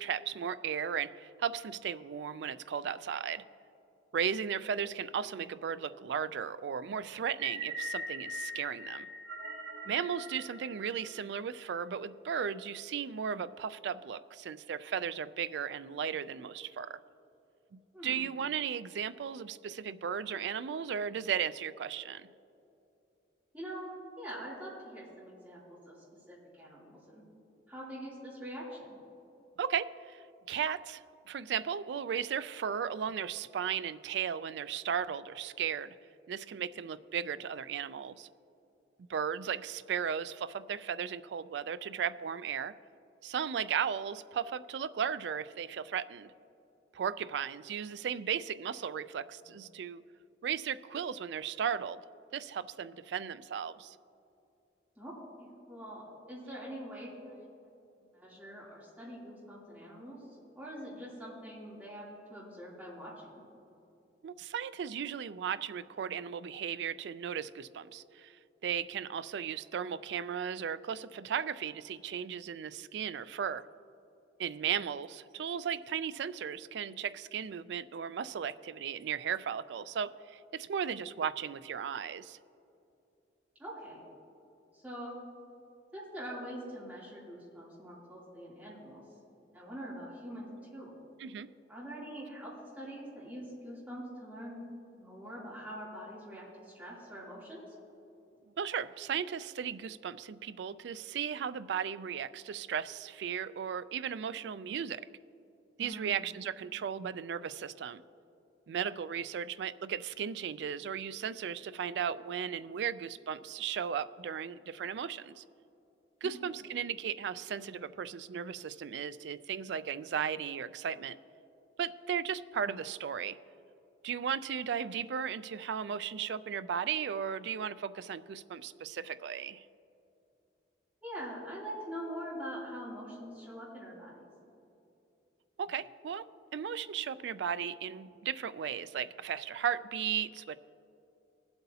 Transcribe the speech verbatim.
traps more air and helps them stay warm when it's cold outside. Raising their feathers can also make a bird look larger or more threatening if something is scaring them. Mammals do something really similar with fur, but with birds you see more of a puffed up look since their feathers are bigger and lighter than most fur. Do you want any examples of specific birds or animals, or does that answer your question? You know, yeah, I'd love to hear some examples of specific animals and how they use this reaction. Okay. Cats, for example, will raise their fur along their spine and tail when they're startled or scared. And this can make them look bigger to other animals. Birds, like sparrows, fluff up their feathers in cold weather to trap warm air. Some, like owls, puff up to look larger if they feel threatened. Porcupines use the same basic muscle reflexes to raise their quills when they're startled. This helps them defend themselves. Okay, well, is there any way for scientists to measure or study goosebumps in animals? Or is it just something they have to observe by watching them? Well, scientists usually watch and record animal behavior to notice goosebumps. They can also use thermal cameras or close up photography to see changes in the skin or fur. In mammals, tools like tiny sensors can check skin movement or muscle activity near hair follicles, so it's more than just watching with your eyes. Okay, so since there are ways to measure goosebumps more closely in animals, I wonder about humans too. Mhm. Are there any health studies that use goosebumps to learn more about how our bodies react to stress or emotions? Well, sure. Scientists study goosebumps in people to see how the body reacts to stress, fear, or even emotional music. These Mm, reactions are controlled by the nervous system. Medical research might look at skin changes or use sensors to find out when and where goosebumps show up during different emotions. Goosebumps can okay. indicate how sensitive a person's nervous system is to things like anxiety or excitement, but they're just part of the story. Do you want to dive deeper into how emotions show up in your body, or do you want to focus on goosebumps specifically? Yeah, I'd like to know more about how emotions show up in our bodies. Okay, well, emotions show up in your body in different ways, like a faster heartbeat, sweat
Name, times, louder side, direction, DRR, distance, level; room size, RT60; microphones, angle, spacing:
voice 1, 0.0-3.4 4.1-9.1 9.9-17.0 17.7-22.3 29.6-35.9 36.3-38.3 39.1-42.7 43.2-46.3 46.9-50.0 50.4-52.0 52.3-54.0 64.2-73.6 74.4-82.4 91.2-91.5 98.6-105.0 105.8-108.0 108.7-115.4 116.2-121.2 121.8-123.4 124.0-129.7 135.6-136.3 136.5-140.6, right 8 dB, 70° right, 14 dB, 0.3 m, -36 dB
sound 1, 7.4-11.6, right 1 dB, 85° right, 1.0 m, -41 dB
voice 2, 17.9-18.3 23.5-25.9 26.3-27.2 27.7-29.0 55.0-55.1 55.4-57.5 58.1-60.2 60.6-63.4 83.6-84.0 84.7-85.1 85.9-89.0 89.5-91.0 91.7-94.6 95.0-97.6 105.8-106.2 116.2-116.3 131.0-134.3, equal, 10° right, -8 dB, 2.9 m, -44 dB
21.5 x 7.9 x 2.8 m, 2.8 s
head